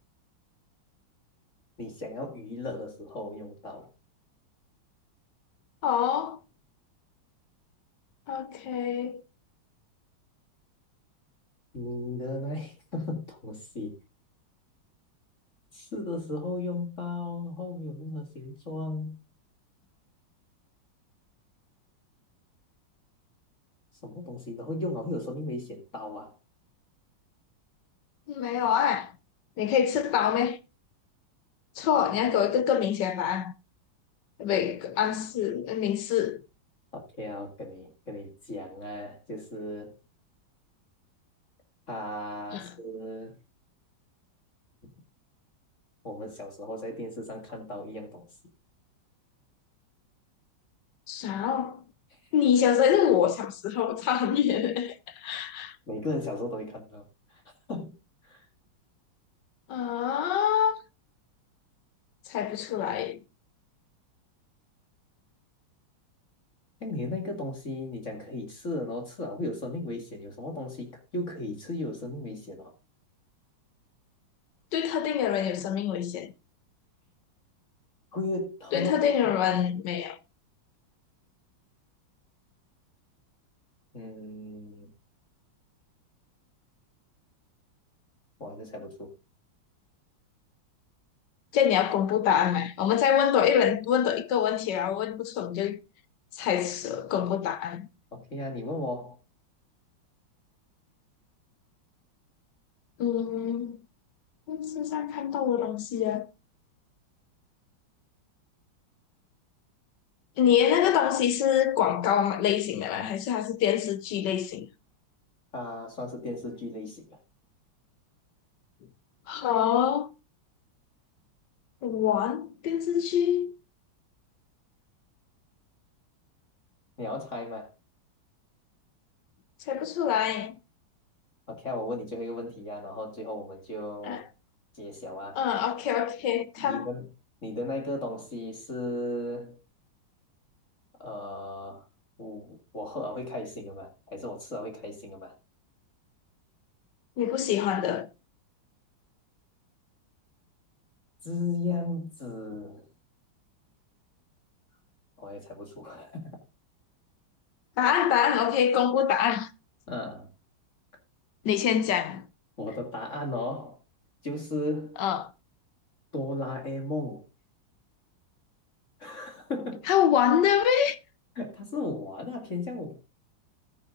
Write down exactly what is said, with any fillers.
你想要娱乐的时候用到。哦，OK，你的那个东西吃的时候用到，然后没有任何形状，什么东西都会用啊，会有生命危险到啊。没有啊，你可以吃饱没？错，你要给我一个更明显的答案，不，一个暗示，呃明示。OK 啊，我跟你跟你讲啊，就是它是我们小时候在电视上看到一样东西。啥哦？你小时候还是我小时候差很远欸。每个人小时候都会看到。啊，猜不出来。像你那个东西，你讲可以吃，然后吃了会有生命危险，有什么东西又可以吃又有生命危险哦？对特定的人有生命危险，因为对特定的人没有。嗯，我还是猜不出。这样你要公布答案吗？我们再问多一人，问多一个问题，然后问不出我们就猜测公布答案。OK 啊，你问我。嗯，电视上看到的东西啊，你的那个东西是广告吗类型的吗？还是它是电视剧类型的？啊，算是电视剧类型的。好，玩电视剧，你要猜吗猜不出来。 ？OK 啊，我问你最后一个问题呀、然后最后我们就啊，揭晓啊。嗯，OK OK，你看，的你的那个东西是呃，我我喝了会开心的吗？还是我吃了会开心的吗？你不喜欢的，这样子我也猜不出。答案答案，OK，公布答案，嗯，你先讲。我的答案哦，就是嗯，哆啦 A 梦。好玩的咩？它是玩啊，偏向我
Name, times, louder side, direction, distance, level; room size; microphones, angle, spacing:
voice 1, 1.8-3.9 11.7-13.9 15.7-19.2 24.0-26.3 36.9-39.9 41.9-43.3 46.0-48.3 55.9-57.0 57.3-57.4 57.7-57.9 58.2-58.4 66.8-72.7 78.1-79.0 83.9-84.9 88.4-89.1 98.1-99.1 115.5-117.2 127.0-127.7 131.5-134.2 134.7-135.4 136.6-137.1 137.4-139.6 141.0-141.8 142.2-145.3 151.2-152.9 155.2-156.3 159.9-160.3 162.6-163.8 164.2-165.0 166.1-167.2 169.0-169.9 171.4-173.0, left 2 dB, 35° left, 2.5 m, -35 dB
voice 2, 5.8-6.4 8.3-9.2 28.3-29.1 29.6-30.6 31.8-33.5 34.4-36.4 42.5-42.7 51.1-51.8 52.3-55.8 59.7-60.8 62.3-63.2 74.7-76.3 78.7-80.2 91.5-95.8 96.3-97.9 103.0-103.8 104.5-106.3 110.4-114.7 119.3-120.1 121.8-123.5 129.7-130.6 134.1-134.2 135.4-136.9 147.2-148.1 157.8-159.5 161.4-162.3 165.0-165.3 169.9-171.0, left 9 dB, 65° left, 1.4 m, -25 dB
14.5 x 6.5 x 3.8 m
omnidirectional pair, 2.2 m